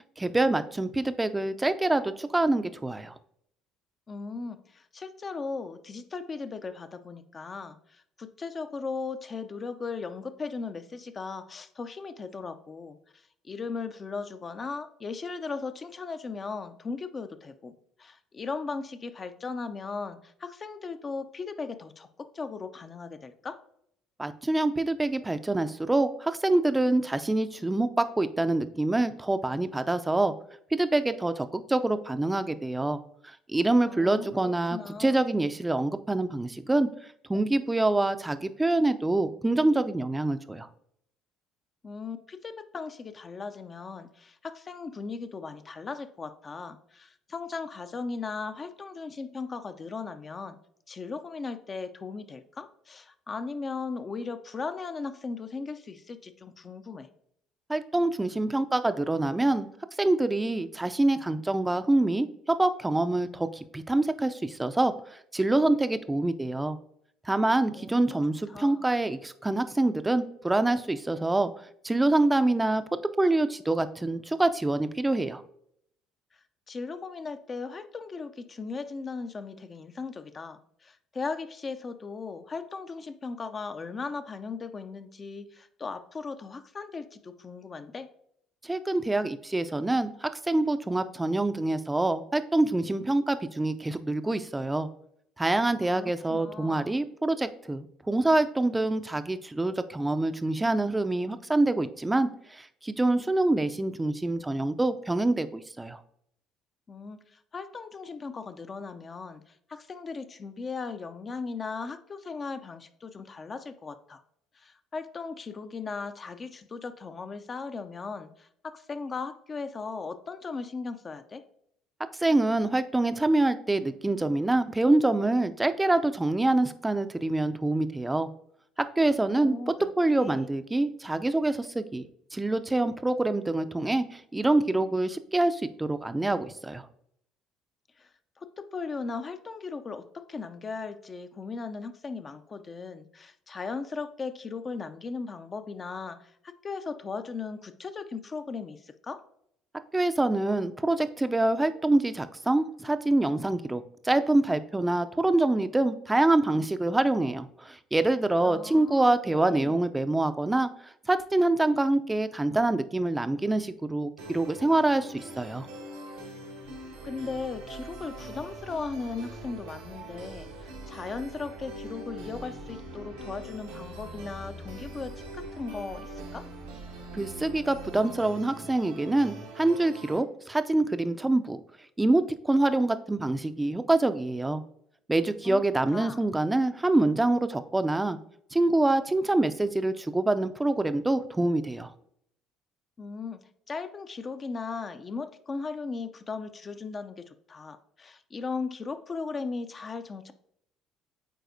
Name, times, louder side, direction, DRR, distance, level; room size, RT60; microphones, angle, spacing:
voice 1, 0.2-3.1 24.2-30.3 30.7-36.9 37.3-40.7 57.7-59.7 60.0-66.8 67.3-71.5 71.8-72.8 73.2-75.4 88.6-94.9 95.4-106.0 122.2-128.3 129.0-132.0 132.3-136.9 149.9-160.7 161.1-165.7 177.1-181.6 182.0-184.6 185.1-188.2 188.5-191.9, right 2 dB, 15° right, 11 dB, 0.5 m, -26 dB
voice 2, 4.1-17.7 18.0-23.6 33.8-35.2 41.8-50.6 50.9-57.1 67.7-68.2 68.5-68.8 76.7-88.1 95.9-97.0 106.9-114.2 114.5-121.4 129.2-129.9 130.2-130.5 138.0-138.1 138.4-149.2 158.4-159.8 167.0-176.5 185.4-185.6 185.9-186.2 193.0-200.3, left 4 dB, 35° left, 9 dB, 0.5 m, -37 dB
sound 1, 164.2-180.2, right 1 dB, 90° right, 1.2 m, -43 dB
sound 2, 166.6-178.0, right 4 dB, 75° right, 0.9 m, -48 dB
9.1 x 4.0 x 2.7 m, 0.70 s
hypercardioid pair, 60°, 0 cm